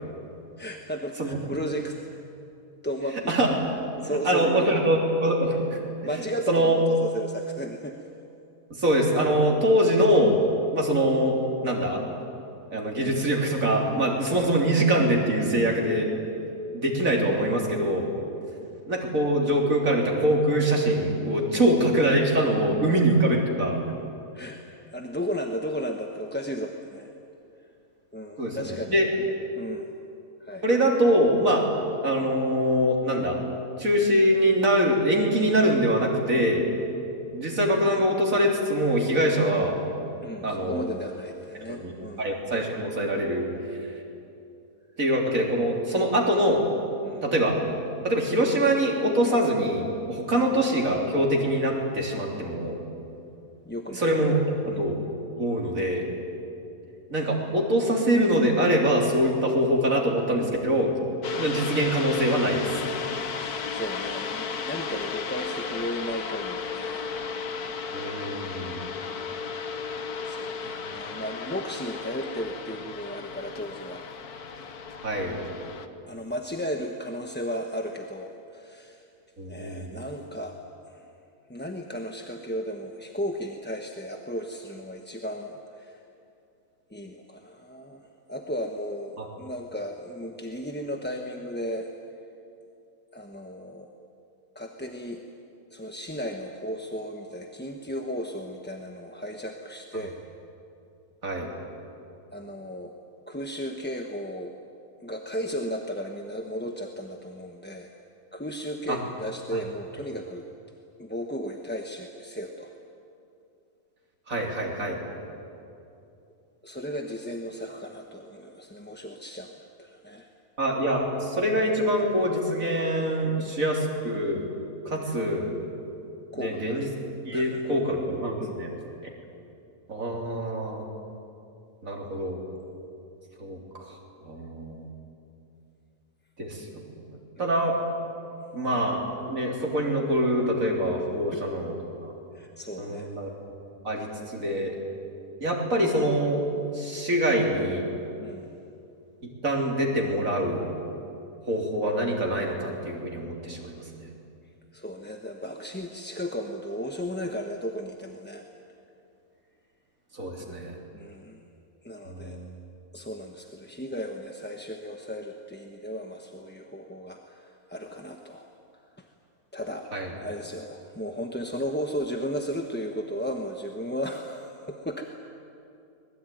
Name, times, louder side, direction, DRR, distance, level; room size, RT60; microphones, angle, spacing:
voice 1, 0.6-2.0 2.8-3.2 3.7-4.8 6.0-8.1 21.5-21.7 24.3-24.6 24.9-27.1 28.1-29.9 30.4-30.6 40.2-42.2 47.0-47.3 53.6-54.0 54.7-54.9 60.4-60.7 63.1-67.1 68.6-68.8 70.3-74.0 76.1-79.1 79.5-80.6 80.9-81.1 81.5-86.0 86.9-91.9 93.1-94.1 94.5-95.2 95.7-100.2 102.3-102.9 103.3-104.5 105.0-107.9 108.3-110.5 111.0-112.7 116.6-120.3 123.3-123.5 126.3-126.8 127.3-127.8 128.4-128.5 137.4-137.5 141.3-141.4 142.3-143.1 148.2-148.5 154.7-158.4 160.9-161.4 161.8-162.4 162.9-168.5 169.0-169.1 169.5-169.9 170.2-175.1, equal, 10° left, 2 dB, 1.0 m, -35 dB
voice 2, 4.1-5.8 6.5-6.8 8.7-10.4 10.7-11.3 11.6-12.0 12.7-16.1 16.7-18.1 18.9-23.8 28.4-29.1 30.6-31.6 32.0-33.4 33.8-36.7 37.3-39.8 40.4-40.8 41.7-41.9 42.2-43.9 45.0-46.7 47.2-47.6 48.0-52.8 53.9-54.4 54.6-55.0 55.4-56.1 57.1-61.0 61.4-62.8 67.9-68.8 70.7-71.0 75.0-75.4 79.4-80.0 89.2-89.3 101.2-101.5 108.9-109.0 114.3-115.0 120.6-124.5 124.9-125.5 126.3-126.9 127.3-128.7 129.0-129.1 129.9-130.8 131.8-132.4 133.4-134.0 134.2-134.9 136.4-137.8 138.5-141.7 142.0-142.1 142.8-143.3 143.8-144.8 145.4-146.4 146.7-147.9 149.4-150.6 151.5-154.1 160.1-160.8 162.1-162.5 169.9-170.1, right 1 dB, 65° right, -1 dB, 4.0 m, -24 dB
sound 1, 61.2-75.9, left 5 dB, 90° left, 1.7 m, -34 dB
25.0 x 20.5 x 9.3 m, 2.6 s
omnidirectional pair, 1.6 m